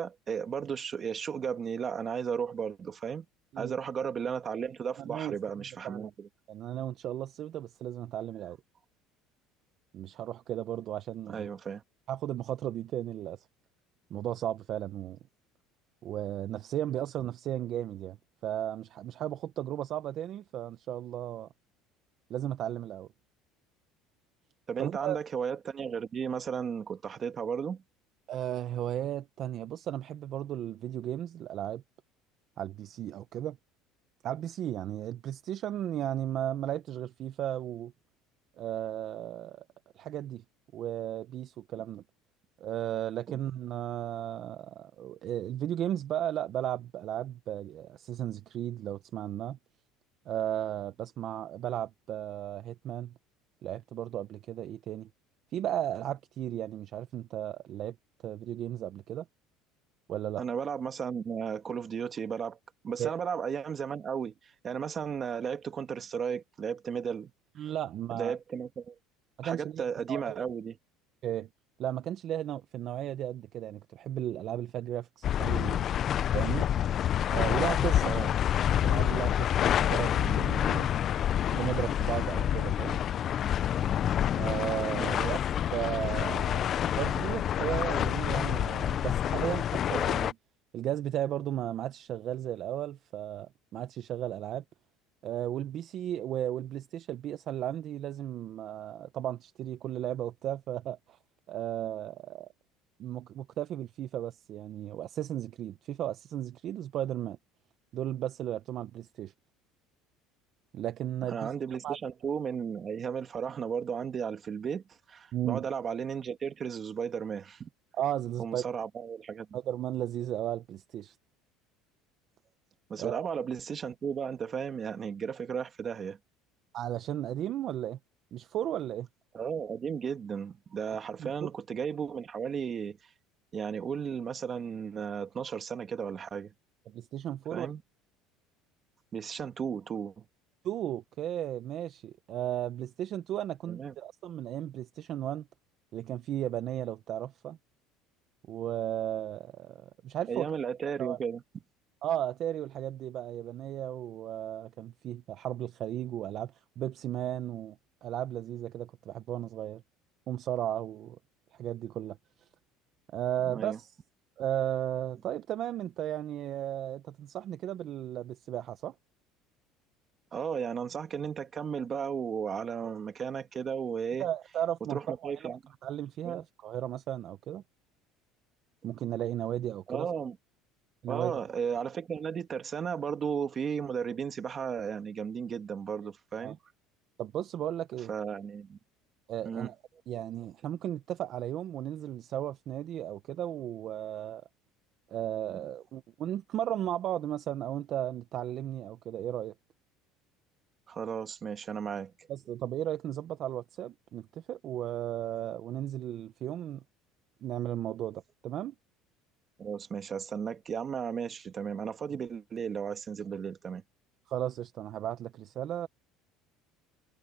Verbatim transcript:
إيه، برضو الشوق الشوق جابني، لا انا عايز اروح برضو، فاهم؟ عايز مم. اروح اجرب اللي انا اتعلمته ده في انا ناوي بحر بقى، الصيف مش ده في كمان، حمام كده. يعني انا ناوي ان شاء الله الصيف ده، بس لازم اتعلم العوم. مش هروح كده برضو عشان ايوه فاهم. هاخد المخاطرة دي تاني للأسف. الموضوع صعب فعلا و... ونفسيا بيأثر نفسيا جامد يعني، فمش ح... مش حابب اخد تجربة صعبة تاني، فان شاء الله لازم اتعلم الاول. طب طب انت انت. عندك هوايات تانية غير دي مثلا كنت حاططها برضو؟ آه هوايات تانية، بص انا بحب برضو الفيديو جيمز، الالعاب على البي سي او كده. على البي سي يعني، البلاي ستيشن يعني ما ما لعبتش غير فيفا و آه الحاجات دي وبيس والكلام ده. آه لكن آه الفيديو جيمز بقى، لا بلعب العاب اساسنز كريد لو تسمع عنها. آه بسمع بلعب آه هيتمان. لعبت برضو قبل كده، ايه تاني؟ في بقى العاب كتير يعني، مش عارف انت لعبت فيديو جيمز قبل كده ولا لا؟ انا بلعب مثلا كول اوف ديوتي بلعب، بس انا بلعب ايام زمان قوي. يعني مثلا لعبت كونتر سترايك، لعبت ميدل، لا ما لعبت مثلا ما كانش حاجات ليا في قديمة النوعية دي. قوي دي. إيه. لا ما كانش ليا نوع- في النوعية دي قد كده يعني، كنت بحب الألعاب اللي فيها جرافيكس كتير، فاهمني؟ آه ولها قصة يعني، الألعاب اللي لها قصة محترمة، مش بنضرب في بعض أو كده، فاهم؟ آه بس ف بس دي هواية لذيذة يعني. بس حاليا يعني الجهاز بتاعي برضو ما ما عادش شغال زي الأول، فما عادش يشغل ألعاب. آه، والبي سي و- والبلاي ستيشن، البي اس اللي عندي لازم آه، طبعا تشتري كل لعبة وبتاع، ف آه، مك- مكتفي بالفيفا بس يعني، واساسنز كريد، فيفا واساسنز كريد وسبايدر مان، دول بس اللي لعبتهم على البلاي ستيشن. لكن انا البي سي عندي بلاي طبعا. ستيشن اتنين من ايام الفراعنة برضو، عندي على في البيت. بقعد مم. العب عليه نينجا تيرتلز وسبايدر مان اه ذا سبايدر ومصارعة بقى والحاجات دي. مان لذيذة قوي على البلاي ستيشن. بس آه، بلعبها على بلاي ستيشن اتنين بقى، انت فاهم يعني الجرافيك رايح في داهية. علشان قديم ولا ايه؟ مش فور ولا ايه؟ اه قديم جدا ده، حرفيا انا كنت جايبه من حوالي، يعني قول مثلا آه، اتناشر سنة كده ولا حاجة. بلاي ستيشن فور ولا فاهم؟ بلاي ستيشن اتنين اتنين. اتنين؟ اوكي ماشي. آه بلاي ستيشن اتنين انا كنت تمام. اصلا من ايام بلاي ستيشن واحد، اللي كان فيه يابانية لو تعرفها، ومش عارف هو ايام كان. الاتاري وكده. اه اتاري والحاجات دي بقى يابانية، وكان فيه حرب الخليج والعاب بيبسي مان والعاب لذيذة كده، كنت بحبها وانا صغير، ومصارعة والحاجات دي كلها. آه ايوه. بس آه طيب تمام. انت يعني آه انت تنصحني كده بال... بالسباحة صح؟ اه يعني انصحك ان انت تكمل بقى وعلى مكانك كده انت وايه، تعرف وتروح منطقة مصايف معينة يعني. ممكن اتعلم فيها في القاهرة مثلا او كده؟ ممكن نلاقي نوادي او كده في اه نوادي. اه آه، على فكرة نادي الترسانة برضو في مدربين سباحة يعني جامدين جدا برضو، فاهم؟ طب بص بقول لك ايه. فيعني آه، مم. انا يعني احنا ممكن نتفق على يوم وننزل سوا في نادي او كده و... آه، ونتمرن مع بعض مثلا، او انت تعلمني او كده، ايه رأيك؟ خلاص ماشي انا معاك. بس طب ايه رأيك نظبط على الواتساب نتفق و... وننزل في يوم نعمل الموضوع ده، تمام؟ خلاص ماشي هستناك يا عم، ماشي تمام، انا فاضي بالليل لو عايز تنزل بالليل، تمام. خلاص قشطة، انا هبعت لك رسالة.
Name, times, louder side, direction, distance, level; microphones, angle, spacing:
voice 1, 0.0-3.3 3.6-6.3 11.3-11.8 24.7-27.8 43.3-43.4 60.4-62.6 62.8-64.3 64.6-67.3 68.1-69.0 69.4-70.8 78.0-78.3 84.9-85.3 111.3-114.8 115.1-117.7 118.4-119.5 122.9-126.2 129.3-133.0 133.5-136.5 137.5-137.8 139.1-140.2 143.7-143.9 150.3-151.4 163.5-163.8 170.3-174.3 174.9-175.6 176.2-176.4 179.9-180.4 181.1-186.6 188.1-188.8 189.5-189.7 195.5-195.6 200.9-202.1 209.6-213.8, right 7 dB, 30° right, 2.2 m, -34 dB
voice 2, 5.0-5.3 5.8-6.1 6.5-8.6 9.9-11.5 12.1-13.5 14.1-15.2 16.0-18.2 18.4-21.5 22.3-23.1 24.8-25.2 28.3-31.8 32.6-33.6 34.2-37.9 38.6-39.6 40.0-40.4 40.7-42.0 42.6-49.6 50.3-53.1 53.6-55.1 55.5-58.0 58.2-59.2 60.1-60.4 63.0-63.1 67.6-68.4 69.4-70.4 71.2-71.5 71.8-75.8 76.3-76.7 77.3-78.2 78.8-80.9 81.5-83.0 84.3-85.4 85.7-90.4 90.7-94.6 95.2-101.2 101.5-102.5 103.0-107.4 107.9-109.3 110.7-111.5 111.8-112.0 115.3-115.6 117.9-118.6 119.5-121.2 123.0-123.3 126.7-128.0 128.3-129.1 131.2-131.5 136.9-137.7 140.6-145.5 145.9-147.6 148.5-150.5 151.0-151.2 152.0-157.8 158.0-159.8 160.3-161.2 161.6-162.2 163.1-163.9 164.4-168.9 174.2-175.3 175.8-177.6 178.8-180.1 181.0-181.4 186.4-186.5 187.2-188.1 189.3-189.8 190.1-194.4 195.1-199.5 202.3-206.8 207.4-208.7 214.3-215.9, right 11 dB, 45° right, 0.8 m, -35 dB
sound 1, 75.2-90.3, left 10 dB, 35° left, 0.5 m, -28 dB
cardioid pair, 145°, 0 cm